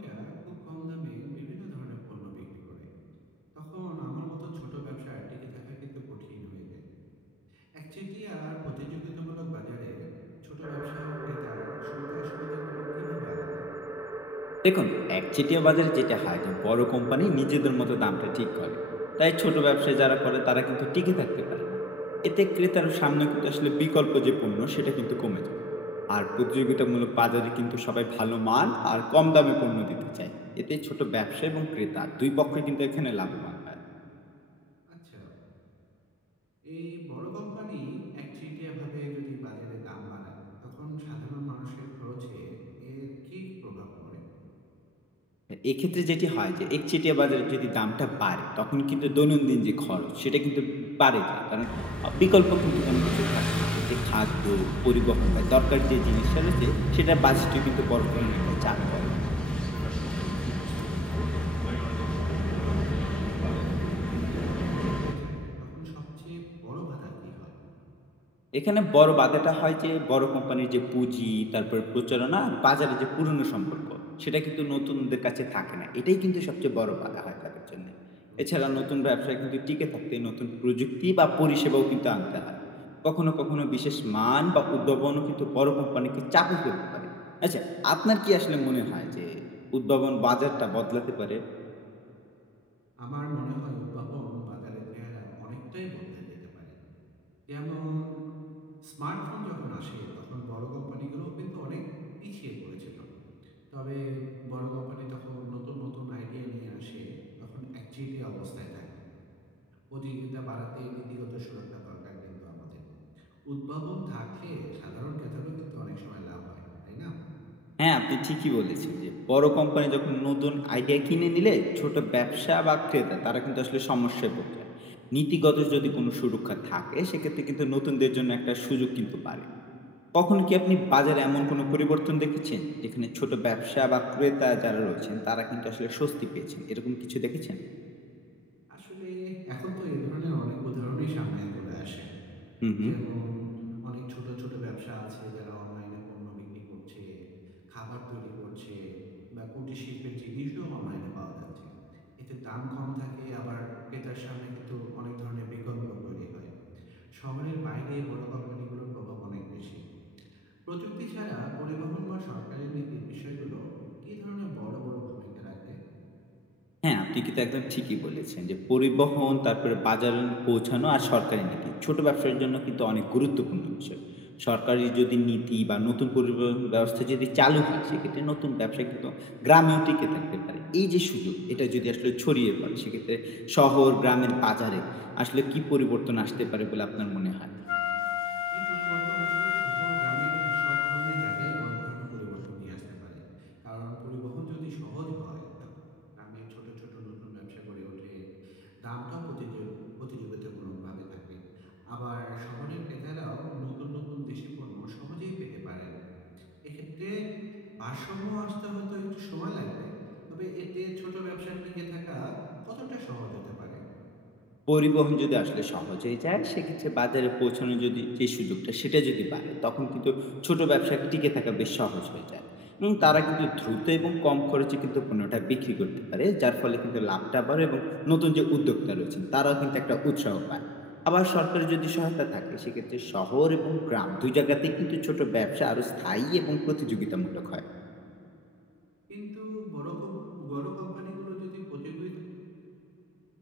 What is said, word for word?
ব্যবসায়ীরা খুব কম দামে বিভিন্ন ধরনের পণ্য বিক্রি করে। তখন আমার মতো ছোট ব্যবসায় টিকে থাকা কিন্তু কঠিন হয়ে যায়। একচেটিয়া আর প্রতিযোগিতামূলক বাজারে ছোট ব্যবসার ক্রেতারা সুবিধা অসুবিধাগুলো কিভাবে আলাদা? দেখুন, একচেটিয়া বাজারে যেটা হয় যে বড় কোম্পানি নিজেদের মতো দামটা ঠিক করে। তাই ছোট ব্যবসায় যারা করে তারা কিন্তু টিকে থাকতে পারে না। এতে ক্রেতার সামনে কিন্তু আসলে বিকল্প যে পণ্য সেটা কিন্তু কমে যায়। আর প্রতিযোগিতামূলক বাজারে কিন্তু সবাই ভালো মান আর কম দামে পণ্য দিতে চায়। এতে ছোট ব্যবসা এবং ক্রেতা দুই পক্ষে কিন্তু এখানে লাভবান হয়। আচ্ছা, এই বড় কোম্পানি একচেটিয়াভাবে যদি বাজারে দাম বাড়ায়, তখন সাধারণ মানুষের খরচে এর কি প্রভাব পড়ে? এক্ষেত্রে যেটি হয় যে একচেটিয়া বাজারে যদি দামটা বাড়ে তখন কিন্তু দৈনন্দিন যে খরচ সেটা কিন্তু বাড়ে যায়। কারণ আ বিকল্প কিন্তু কোনো কিছু থাকে না। এতে খাদ্য, পরিবহন বা দরকারি যে জিনিসটা রয়েছে সেটার বাজেটে কিন্তু বড় ধরনের একটা চাপ পড়ে। যায়, তখন সবচেয়ে বড় বাধা কি হয়? এখানে বড় বাধাটা হয় যে বড় কোম্পানির যে পুঁজি, তারপরে প্রচারণা আর বাজারে যে পুরনো সম্পর্ক সেটা কিন্তু নতুনদের কাছে থাকে না। এটাই কিন্তু সবচেয়ে বড় বাধা হয় তাদের জন্যে। এছাড়া নতুন ব্যবসায় কিন্তু টিকে থাকতে নতুন প্রযুক্তি বা পরিষেবাও কিন্তু আনতে হয়। কখনো, কখনো বিশেষ মান বা উদ্ভাবনও কিন্তু বড় কোম্পানিকে চাপে ফেলতে পারে। আচ্ছা, আপনার কি আসলে মনে হয় যে উদ্ভাবন বাজারটা বদলাতে পারে? আমার মনে হয় উদ্ভাবন বাজারের চেহারা অনেকটাই বদলে দিতে পারে। যেমন স্মার্টফোন যখন আসে, তখন বড় কোম্পানিগুলোও কিন্তু অনেক পিছিয়ে পড়েছিল। তবে বড় কোম্পানি তখন নতুন, নতুন আইডিয়া নিয়ে আসে, তখন একচেটিয়া অবস্থায় থাকে। প্রতিযোগিতা বাড়াতে নীতিগত সুরক্ষা দরকার কিন্তু আমাদের। উদ্ভাবন থাকলে সাধারণ ক্রেতারও কিন্তু অনেক সময় লাভ হয়, তাই না? হ্যাঁ, আপনি ঠিকই বলেছেন যে বড় কোম্পানি যখন নতুন আইডিয়া কিনে নিলে ছোট ব্যবসা বা ক্রেতা তারা কিন্তু আসলে সমস্যায় পড়ে যায়। নীতিগত যদি কোনো সুরক্ষা থাকে সেক্ষেত্রে কিন্তু নতুনদের জন্য একটা সুযোগ কিন্তু বাড়ে। কখনো কি আপনি বাজারে এমন কোনো পরিবর্তন দেখেছেন যেখানে ছোট ব্যবসা বা ক্রেতা যারা রয়েছেন তারা কিন্তু আসলে স্বস্তি পেয়েছেন? এরকম কিছু দেখেছেন? আসলে এখন তো এ ধরনের অনেক উদাহরণই সামনে চলে আসে। হুম, হুম। যেমন অনেক ছোট, ছোট ব্যবসা আছে যারা অনলাইনে পণ্য বিক্রি করছে, খাবার তৈরি করছে বা কুটির শিল্পের জিনিসও অনলাইনে পাওয়া যাচ্ছে। এতে দাম কম থাকে, আবার ক্রেতার সামনে কিন্তু অনেক ধরনের বিকল্প তৈরি হয়। শহরের বাইরে বড় কোম্পানিগুলোর প্রভাব অনেক বেশি। প্রযুক্তি ছাড়া পরিবহন বা সরকারি নীতির বিষয়গুলো কি ধরনের বড়, বড় ভূমিকা রাখে? হ্যাঁ, আপনি কিন্তু একদম ঠিকই বলেছেন যে পরিবহন, তারপরে বাজারে পৌঁছানো আর সরকারি নীতি ছোট ব্যবসার জন্য কিন্তু অনেক গুরুত্বপূর্ণ বিষয়। সরকারি যদি নীতি বা নতুন পরিবহন ব্যবস্থা যদি চালু হয় সেক্ষেত্রে নতুন ব্যবসা কিন্তু গ্রামেও টিকে থাকতে পারে। এই যে সুযোগ এটা যদি আসলে ছড়িয়ে পড়ে সেক্ষেত্রে শহর, গ্রামের বাজারে আসলে কি পরিবর্তন আসতে পারে বলে আপনার মনে হয়? এই পরিবর্তন আসলে শহর গ্রামের সব ধরনের জায়গায় অনেক ধরনের পরিবর্তন নিয়ে আসতে পারে। কারণ পরিবহন যদি সহজ হয়, তখন গ্রামে ছোট, ছোট নতুন ব্যবসা গড়ে ওঠে। দামটাও প্রতিযোগ প্রতিযোগিতামূলকভাবে থাকে। আবার শহরের ক্রেতারাও নতুন, নতুন দেশি পণ্য সহজেই পেতে পারেন। এক্ষেত্রে ভারসাম্য আসতে হয়তো একটু সময় লাগবে। তবে এতে ছোট ব্যবসার টিকে থাকা কতটা সহজ হতে পারে? পরিবহন যদি আসলে সহজ হয়ে যায়, সেক্ষেত্রে বাজারে পৌঁছানোর যদি যে সুযোগটা সেটা যদি বাড়ে, তখন কিন্তু ছোট ব্যবসা টিকে থাকা বেশ সহজ হয়ে যায়। এবং তারা কিন্তু দ্রুত এবং কম খরচে কিন্তু পণ্যটা বিক্রি করতে পারে। যার ফলে কিন্তু লাভটা বাড়ে এবং নতুন যে উদ্যোক্তা রয়েছেন, তারাও কিন্তু একটা উৎসাহ পায়। আবার সরকারের যদি সহায়তা থাকে, সেক্ষেত্রে শহর এবং গ্রাম দুই জায়গাতেই কিন্তু ছোট ব্যবসা আরো স্থায়ী এবং প্রতিযোগিতামূলক হয়। কিন্তু বড় কোম বড় কোম্পানিগুলো যদি প্রতিযোগিতা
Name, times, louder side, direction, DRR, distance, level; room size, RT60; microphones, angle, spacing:
voice 1, 0.0-2.8 3.5-6.8 7.5-10.1 10.4-13.6 34.9-35.3 36.6-40.3 40.6-44.2 60.6-61.1 62.0-65.9 66.2-67.5 78.3-78.6 93.0-96.7 97.5-98.2 98.8-101.8 102.2-103.0 103.7-108.8 109.9-112.8 113.4-117.1 125.7-125.9 138.7-142.1 142.8-143.5 143.8-147.2 147.7-149.0 149.3-151.7 152.3-156.5 156.9-159.8 160.7-163.7 164.0-165.8 181.5-181.8 188.5-195.7 196.2-199.7 200.0-205.9 206.6-207.3 207.8-209.9 210.3-212.4 212.6-213.8 223.0-223.3 239.1-242.2, right 1 dB, 85° right, -2 dB, 4.9 m, -38 dB
sound 1, 10.6-27.0, right 1 dB, 10° right, 0.5 m, -36 dB
voice 2, 14.6-18.7 19.2-21.8 22.2-25.4 26.1-30.3 30.7-33.7 45.6-51.2 51.5-51.7 52.0-59.0 68.5-77.3 77.7-77.9 78.4-82.4 83.0-86.8 87.4-89.4 89.7-91.4 117.8-124.5 125.1-129.4 130.1-132.7 132.9-136.4 136.7-137.6 142.6-142.9 166.8-174.0 174.4-180.0 180.5-184.8 185.2-187.5 214.7-220.1 220.4-222.4 222.8-230.6 231.1-237.6, left 2 dB, 25° left, 6 dB, 1.3 m, -26 dB
sound 2, 51.6-65.1, equal, 5° left, 1.5 m, -28 dB
Wind instrument woodwind instrument, 187.7-191.9 192.5-192.6, left 10 dB, 60° left, 1.2 m, -29 dB
23.5 x 20.5 x 6.2 m, 3.0 s
head